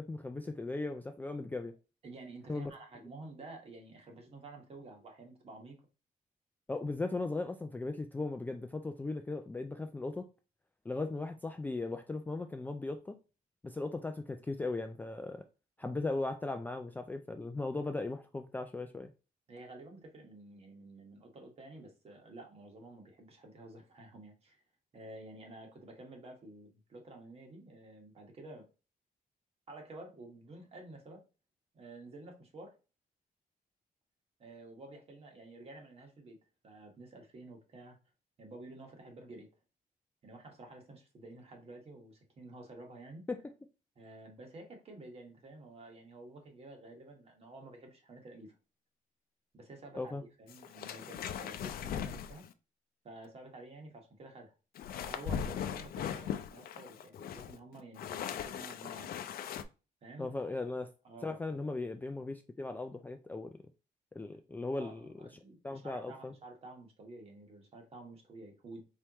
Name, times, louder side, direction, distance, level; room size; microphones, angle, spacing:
voice 1, 0.0-1.7 2.5-2.7 6.7-10.3 10.9-13.2 13.6-15.4 15.8-19.1 43.3-43.4 49.9-50.2 60.2-60.9 61.2-63.5 64.1-65.3 65.6-66.3, left 3 dB, 10° left, 0.3 m, -37 dB
voice 2, 2.0-5.8 19.5-24.6 24.9-28.7 29.7-31.2 31.7-32.7 34.4-36.4 36.6-38.0 38.4-39.5 40.2-43.3 44.0-48.6 49.5-50.1 50.4-52.4 53.0-54.5 55.1-59.2 60.0-60.3 61.0-61.6 64.8-68.8, right 2 dB, 40° right, 1.4 m, -51 dB
Shifting in bed, 50.5-52.5 54.7-59.6, left 8 dB, 80° left, 0.5 m, -39 dB
4.3 x 3.5 x 2.9 m
wide cardioid pair, 170°, 15 cm